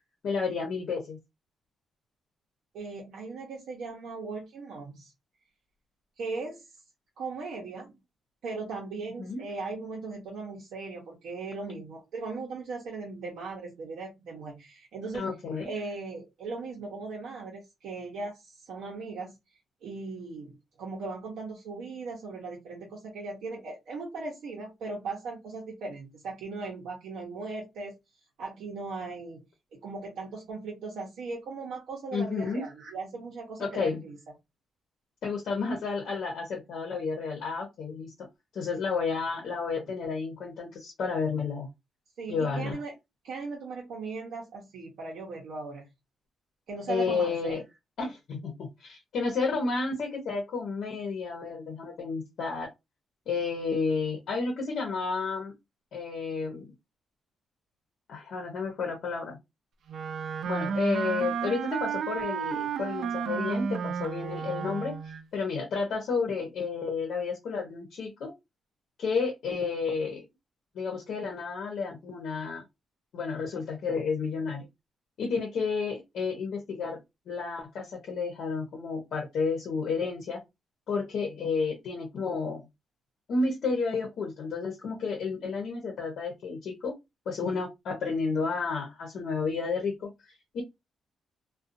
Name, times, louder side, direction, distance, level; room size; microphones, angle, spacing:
voice 1, 0.2-1.2 9.2-9.4 15.1-15.7 32.1-32.6 33.6-34.0 35.2-38.1 38.5-41.7 42.3-42.8 46.9-47.6 48.0-52.7 53.3-55.5 55.9-56.7 58.1-59.4 60.5-68.3 69.0-70.2 70.7-72.6 73.1-74.7 75.2-77.0 77.3-80.4 80.9-82.6 83.3-86.9 87.3-90.6, left 4 dB, 65° left, 0.8 m, -31 dB
voice 2, 2.7-5.1 6.2-6.7 7.2-7.9 8.4-15.3 15.6-19.3 19.8-27.9 28.4-29.4 29.7-34.2 42.2-42.9 43.2-45.9 46.7-47.6, right 3 dB, 80° right, 0.8 m, -38 dB
Wind instrument woodwind instrument, 59.9-65.2, right 6 dB, 60° right, 0.3 m, -32 dB
2.5 x 2.3 x 2.5 m
cardioid pair, 140°, 0 cm